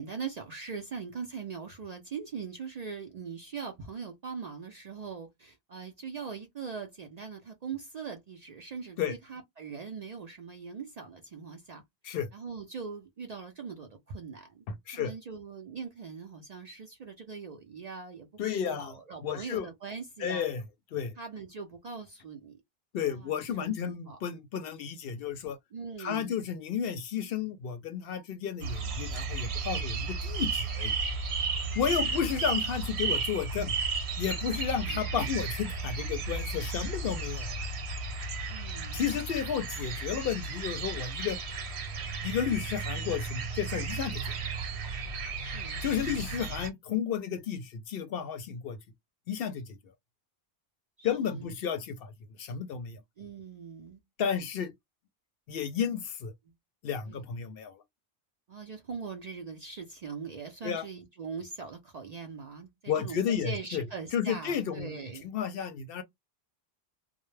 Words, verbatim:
简单的小事，像你刚才描述了，仅仅就是你需要朋友帮忙的时候，呃，就要一个简单的他公司的地址，甚至对对。他本人没有什么影响的情况下，是。然后就遇到了这么多的困难。他是。们就宁肯好像失去了这个友谊啊，也不会有对呀，老老我是朋友的关系呀，哎，对。他们就不告诉你。对，啊，我是这真的完全很好。不不能理解，就是说他嗯。就是宁愿牺牲我跟他之间的友谊，然后也不告诉我一个地址而已。我又不是让他去给我作证，也不是让他帮我去打这个官司，什么都没有。嗯。其实最后解决了问题，就是说我一个一个律师函过去，这事儿一下就解决了。是。就是律师函通过那个地址寄了挂号信过去，一下就解决了。根本不需要去法庭，什么都没有。嗯。但是也因此两个嗯。朋友没有了。哦，就通过这个事情也对呀。算是一种小的考验吧，在这种我觉得关键时也是，就是刻下，这种对。情况下，你当然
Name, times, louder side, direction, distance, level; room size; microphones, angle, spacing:
voice 1, 0.0-11.8 12.3-14.6 14.9-20.5 21.2-22.6 23.1-23.8 24.1-24.2 25.7-26.5 31.9-32.1 34.9-35.1 38.5-39.0 45.4-46.3 51.0-51.5 53.2-54.0 57.1-57.2 58.5-65.3, right 5 dB, 55° right, 0.4 m, -41 dB
voice 2, 14.7-15.1 18.4-18.9 19.2-19.7 20.2-20.6 20.9-21.1 22.9-25.6 26.0-30.9 31.7-33.8 34.2-37.6 38.9-41.4 42.2-44.3 45.8-48.8 49.3-49.8 51.0-52.1 52.4-53.0 54.2-54.7 55.5-56.3 56.8-57.8 60.6-60.8 62.9-63.8 64.1-66.0, left 8 dB, 65° left, 0.7 m, -32 dB
sound 1, 28.6-46.7, right 4 dB, 80° right, 1.0 m, -34 dB
2.1 x 2.0 x 3.1 m
omnidirectional pair, 1.1 m